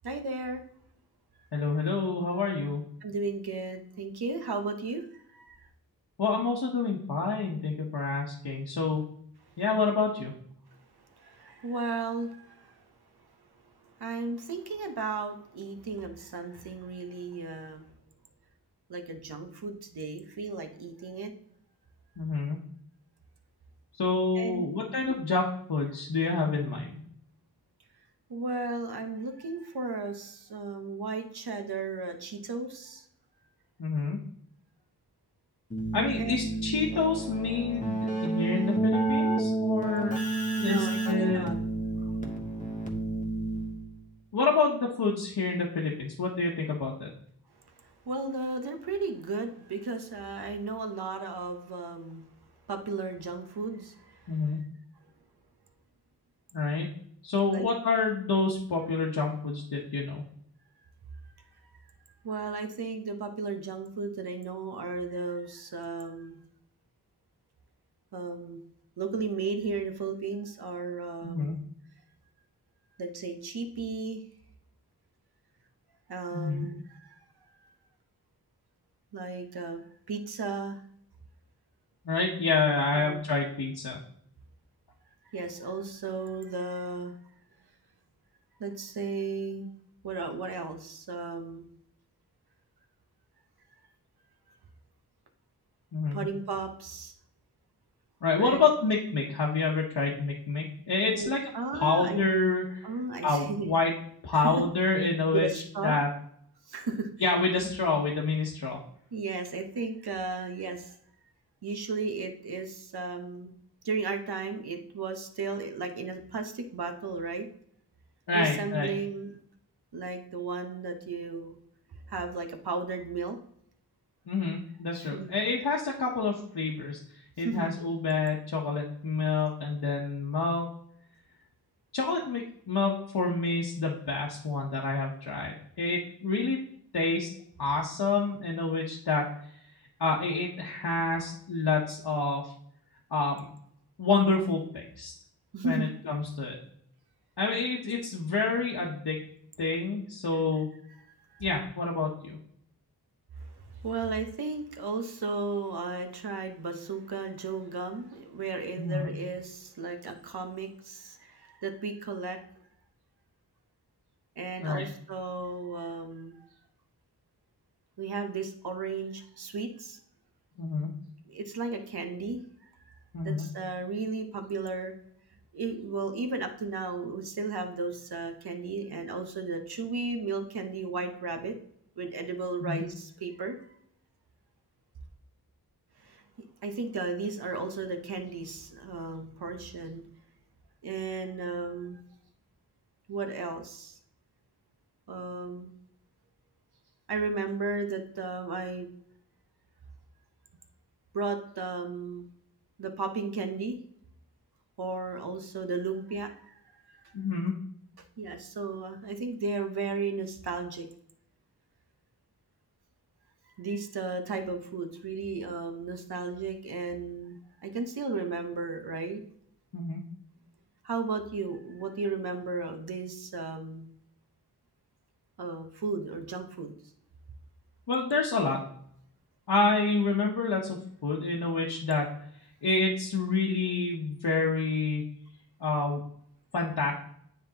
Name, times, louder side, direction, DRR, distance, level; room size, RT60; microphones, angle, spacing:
voice 1, 0.0-0.6 3.0-5.1 5.3-5.7 11.2-12.7 14.0-17.9 18.9-21.3 24.3-24.7 25.0-25.1 28.3-33.0 36.2-36.4 40.6-41.0 41.3-41.6 42.1-42.2 48.1-52.2 52.7-54.5 57.5-57.7 62.2-66.4 68.1-68.6 69.0-71.5 73.0-74.2 76.1-77.2 77.6-77.8 79.1-80.8 82.9-83.2 85.3-87.1 88.6-89.7 90.0-91.7 96.1-97.1 98.4-98.6 101.1-102.2 102.8-103.8 105.3-106.0 106.7-107.1 107.6-107.7 109.1-110.9 111.6-113.5 113.8-117.5 118.3-119.3 119.9-121.6 122.1-123.4 125.1-125.3 127.4-127.7 145.5-145.9 151.3-151.5 153.4-153.5 153.8-162.4 164.4-166.5 168.0-170.0 171.3-172.4 173.2-174.9 175.5-181.5 182.0-183.6 186.0-186.2 186.6-190.0 190.8-192.0 193.1-193.9 195.1-195.7 197.1-198.9 201.1-202.3 202.8-203.8 204.8-206.6 207.0-207.1 208.2-210.9 213.6-219.2 220.8-223.9 225.4-226.7, right 4 dB, 70° right, 6 dB, 1.0 m, -35 dB
voice 2, 1.5-2.8 6.2-9.0 9.6-10.3 22.2-22.6 24.0-27.0 33.8-34.2 35.9-40.2 40.6-41.5 44.3-47.1 54.3-54.6 56.5-56.9 57.2-60.2 71.2-71.5 76.3-76.7 82.0-84.0 95.9-96.3 98.2-101.4 101.7-102.9 103.2-103.9 104.2-105.5 105.8-106.1 107.2-108.8 118.3-118.9 124.3-127.0 127.4-130.7 131.9-136.6 136.9-137.3 137.6-139.3 140.0-142.5 143.1-143.4 144.0-145.1 145.6-146.6 147.4-149.2 149.6-150.7 151.4-152.4 158.8-159.1 164.6-164.9 170.6-170.9 173.1-173.5 182.6-182.8 207.1-207.5 219.7-220.0 227.9-228.6 229.5-230.8 231.0-232.1 232.6-235.1 235.6-236.0 236.5-236.9, left 4 dB, 75° left, -2 dB, 1.0 m, -28 dB
Keyboard (musical), 35.7-44.1, right 2 dB, 20° left, 1.2 m, -30 dB
9.3 x 3.6 x 2.8 m, 0.64 s
wide cardioid pair, 65°, 40 cm